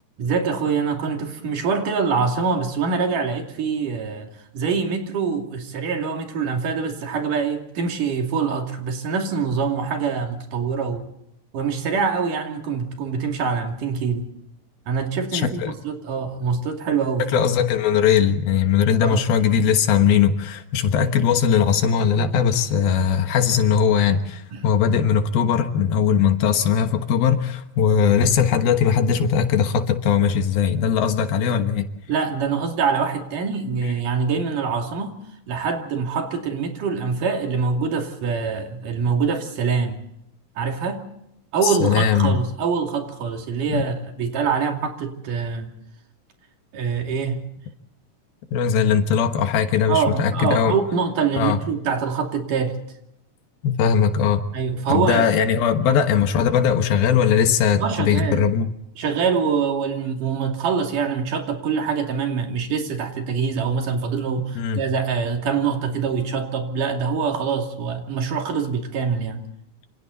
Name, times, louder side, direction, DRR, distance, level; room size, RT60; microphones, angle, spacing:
voice 1, 0.2-4.3 4.5-11.1 11.5-14.3 14.9-17.4 19.0-19.2 24.5-24.7 32.1-35.2 35.5-40.0 40.6-41.1 41.5-45.7 46.7-47.5 49.9-52.8 54.5-55.3 55.9-56.0 57.8-58.5 59.0-69.4, right 5 dB, 60° right, 3 dB, 4.1 m, -24 dB
voice 2, 15.3-15.7 17.3-31.9 41.6-42.4 43.7-43.9 48.5-50.8 51.4-51.6 53.6-54.4 54.9-58.7 64.6-64.8, left 7 dB, 75° left, 7 dB, 3.2 m, -19 dB
27.5 x 26.5 x 4.1 m, 0.79 s
omnidirectional pair, 4.4 m